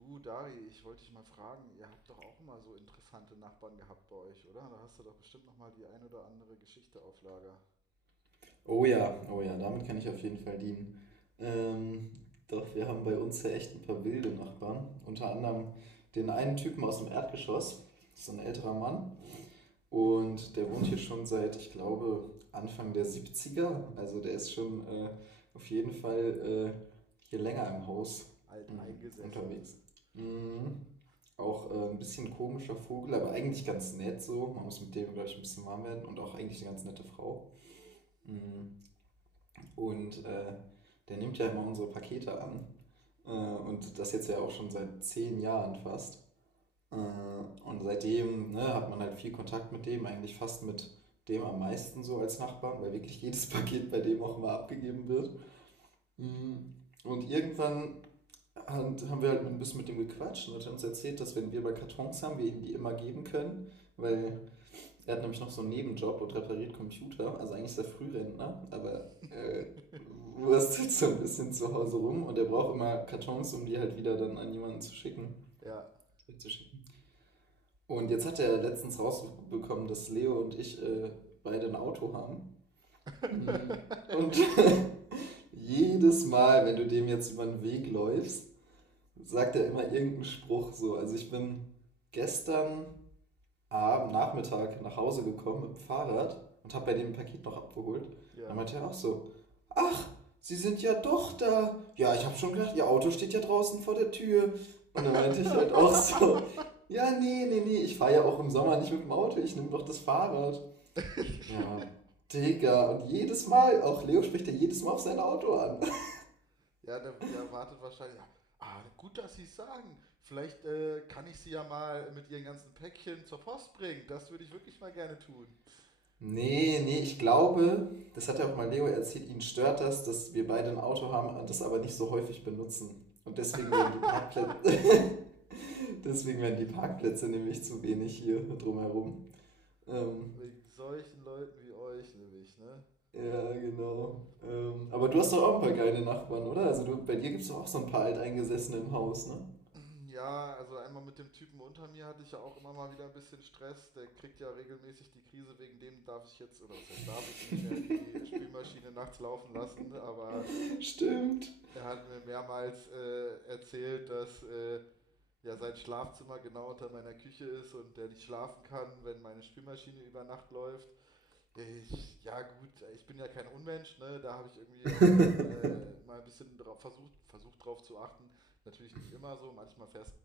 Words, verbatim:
Du, Dari, ich wollte dich mal fragen, ihr habt doch auch immer so interessante Nachbarn gehabt bei euch, oder? Da hast du doch bestimmt noch mal die ein oder andere Geschichte auf Lager. Oh ja, oh ja, damit kann ich auf jeden Fall dienen. Ähm, doch wir haben bei uns ja echt ein paar wilde Nachbarn. Unter anderem den einen Typen aus dem Erdgeschoss. Das ist so ein älterer Mann. Und der wohnt hier schon seit, ich glaube, Anfang der siebziger. Also der ist schon äh, auf jeden Fall äh, hier länger im Haus mm, Alteingesessen. unterwegs. Mhm. Auch äh, ein bisschen komischer Vogel, aber eigentlich ganz nett so. Man muss mit dem, glaube ich, ein bisschen warm werden und auch eigentlich eine ganz nette Frau. Mhm. Und äh, der nimmt ja immer unsere Pakete an. Äh, und das jetzt ja auch schon seit zehn Jahren fast. Äh, und seitdem ne, hat man halt viel Kontakt mit dem, eigentlich fast mit dem am meisten so als Nachbarn, weil wirklich jedes Paket bei dem auch immer abgegeben wird. Mhm. Und irgendwann und haben wir halt ein bisschen mit dem gequatscht und hat uns erzählt, dass wenn wir mal Kartons haben, wir ihnen die immer geben können, weil er hat nämlich noch so einen Nebenjob und repariert Computer, also eigentlich ist er Frührentner, aber äh, wurstet so ein bisschen zu Hause rum und er braucht immer Kartons, um die halt wieder dann an jemanden zu schicken. Ja. Zu schicken. Und jetzt hat er letztens rausbekommen, dass Leo und ich äh, beide ein Auto haben. Und jedes Mal, wenn du dem jetzt über den Weg läufst, sagt er immer irgendeinen Spruch so. Also ich bin gestern Abend, Nachmittag nach Hause gekommen mit dem Fahrrad und habe bei dem ein Paket noch abgeholt. Ja. Dann meinte er auch so, ach, Sie sind ja doch da. Ja, ich habe schon gedacht, Ihr Auto steht ja draußen vor der Tür. Und dann meinte ich halt auch so, ja, nee, nee, nee, ich fahre ja auch im Sommer nicht mit dem Auto, ich nehme doch das Fahrrad. Ja, Digga, und jedes Mal, auch Leo spricht ja jedes Mal auf sein Auto an. Ja, der, der wartet wahrscheinlich, ja, ah, gut, dass Sie es sagen. Vielleicht äh, kann ich Sie ja mal mit Ihren ganzen Päckchen zur Post bringen. Das würde ich wirklich mal gerne tun. Nee, nee, ich glaube, das hat ja auch mal Leo erzählt, ihn stört das, dass wir beide ein Auto haben und das aber nicht so häufig benutzen. Und deswegen werden die Parkplätze, deswegen werden die Parkplätze nämlich zu wenig hier drumherum. Ähm, Wegen solchen Leuten wie euch nämlich, ne? Ja, genau. Ähm, aber du hast doch auch ein paar geile Nachbarn, oder? Also du, bei dir gibt es doch auch so ein paar Alteingesessene im Haus, ne? Ja, also einmal mit dem Typen unter mir hatte ich ja auch immer mal wieder ein bisschen Stress. Der kriegt ja regelmäßig die Krise, wegen dem darf ich jetzt, oder was heißt, darf ich nicht mehr die Spülmaschine nachts laufen lassen, aber Stimmt. er hat mir mehrmals äh, erzählt, dass äh, ja sein Schlafzimmer genau unter meiner Küche ist und der nicht schlafen kann, wenn meine Spülmaschine über Nacht läuft. Ich, ja gut, ich bin ja kein Unmensch, ne? Da habe ich irgendwie auch, äh, mal ein bisschen drauf, versucht, versucht drauf zu achten. Natürlich nicht immer so, manchmal fährst,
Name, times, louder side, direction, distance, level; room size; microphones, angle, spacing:
voice 1, 0.0-7.6 28.5-29.5 68.9-69.1 75.6-75.9 83.1-84.2 98.3-98.6 105.0-106.2 111.0-111.9 116.8-118.3 118.6-125.9 133.5-134.5 140.4-142.8 149.7-160.7 161.7-164.8 165.4-175.0 175.5-180.1, right 3 dB, 20° right, 0.4 m, -43 dB
voice 2, 8.7-10.9 11.4-12.2 12.5-15.7 16.1-17.8 18.2-19.5 19.9-22.3 22.5-25.2 25.5-26.8 27.3-28.2 28.7-29.6 30.1-30.8 31.4-37.9 38.2-38.7 39.6-40.6 41.1-42.7 43.2-46.1 46.9-50.9 51.3-55.3 56.2-56.6 57.0-57.9 58.6-63.6 64.0-64.4 64.7-69.7 70.0-75.3 76.3-76.8 77.9-81.2 81.4-82.4 83.3-83.7 84.1-88.4 89.2-91.7 92.1-92.9 93.7-96.4 96.6-98.1 98.5-99.2 99.7-100.1 100.4-106.4 106.9-110.7 111.5-111.8 112.3-116.2 117.2-117.4 126.2-133.0 133.3-133.9 134.4-135.2 135.5-139.2 139.9-140.3 143.1-149.5 156.7-158.5 159.8-159.9 160.3-161.8 174.8-175.8 179.0-179.1, right 4 dB, 60° right, 1.0 m, -32 dB
9.0 x 4.4 x 3.7 m
cardioid pair, 90°, 20 cm